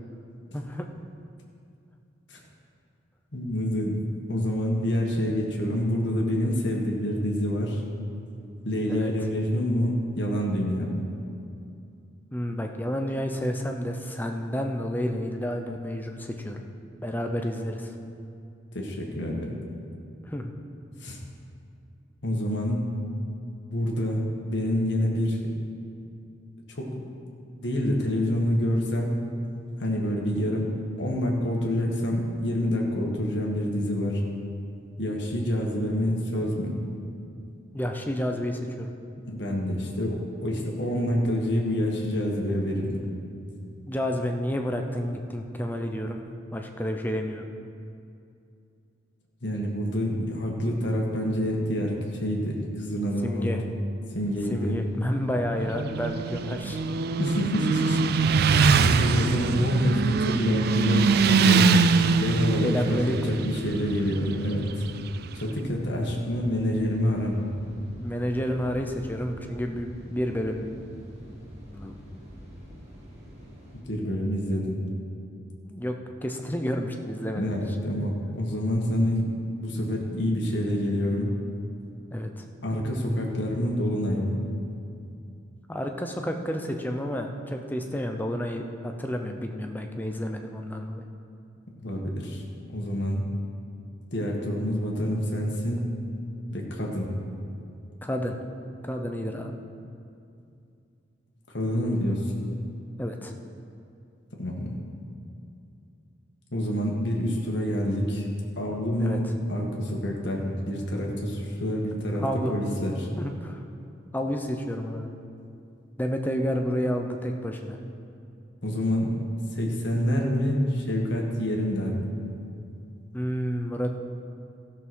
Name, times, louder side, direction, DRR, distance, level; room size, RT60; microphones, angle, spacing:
voice 1, 0.5-0.9 8.9-9.1 12.3-16.6 17.0-17.9 20.2-20.5 37.7-38.9 43.9-47.5 53.2-53.6 54.5-56.8 62.6-63.4 67.9-70.7 71.7-71.9 75.6-77.6 82.1-82.4 85.7-91.0 98.0-98.4 98.8-99.5 103.0-103.3 109.0-109.3 112.2-112.5 113.1-113.6 114.1-115.1 116.0-117.8 123.1-123.9, equal, 10° left, 3 dB, 0.7 m, -30 dB
voice 2, 3.3-4.0 4.3-7.8 8.6-10.9 18.7-19.5 21.0-21.2 22.2-22.9 23.7-25.4 26.7-27.0 27.6-29.2 29.8-30.7 31.0-34.2 35.0-36.7 39.3-43.0 49.4-53.5 54.1-54.7 57.2-58.0 58.3-61.7 62.2-64.8 65.3-67.5 73.7-74.8 77.3-79.3 79.6-81.3 82.6-84.4 91.8-92.4 92.7-93.2 94.1-95.9 96.5-97.1 101.5-102.2 104.4-104.7 106.5-108.2 108.6-113.1 118.6-119.1 119.5-122.1, equal, 60° left, -1 dB, 1.6 m, -27 dB
sound 1, 54.1-73.8, equal, 35° right, 2.4 m, -46 dB
Motorcycle, 55.6-65.4, right 4 dB, 55° right, 0.4 m, -23 dB
14.0 x 5.8 x 6.2 m, 2.5 s
head